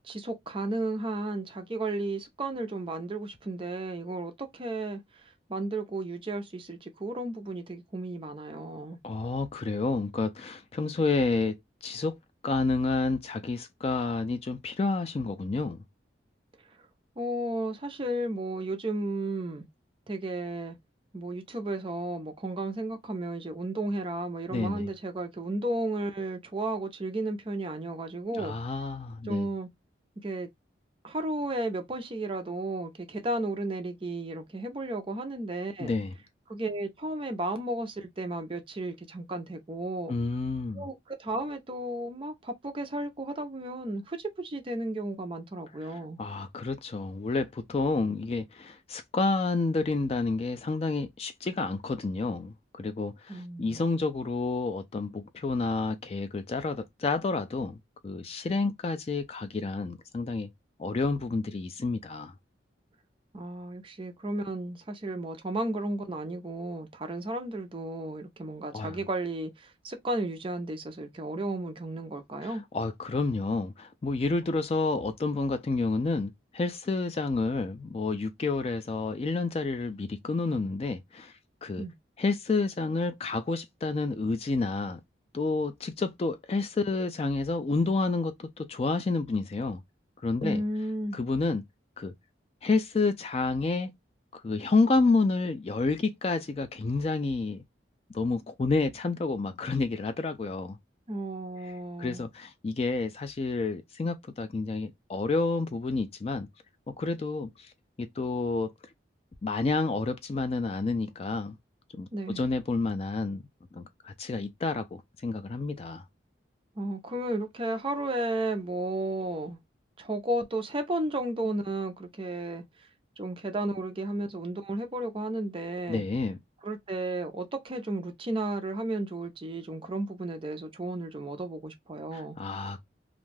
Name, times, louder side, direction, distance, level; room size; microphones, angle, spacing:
voice 1, 0.0-5.0 5.5-9.0 17.2-19.7 20.1-20.8 21.1-28.6 29.2-29.7 30.2-30.5 31.0-35.9 36.5-40.1 40.8-46.2 53.3-53.8 63.3-72.6 81.8-81.9 90.4-91.2 101.1-102.2 112.1-112.4 116.8-119.6 120.0-122.6 123.2-126.0 126.6-132.4, right 2 dB, 30° right, 0.5 m, -33 dB
voice 2, 9.0-11.6 11.8-12.2 12.4-15.8 24.5-24.9 28.4-29.5 35.8-36.1 40.1-40.9 45.8-57.8 58.0-60.5 60.8-62.3 68.7-69.0 72.4-81.3 81.6-81.8 82.2-85.0 85.3-89.8 90.2-90.6 91.1-91.6 92.0-92.1 92.6-93.9 94.3-97.6 98.1-100.8 102.0-106.5 106.9-107.5 108.0-108.7 109.4-111.6 111.9-112.1 112.4-113.4 113.7-116.0 125.9-126.4 132.1-132.9, left 3 dB, 30° left, 0.3 m, -29 dB
2.5 x 2.2 x 3.2 m
head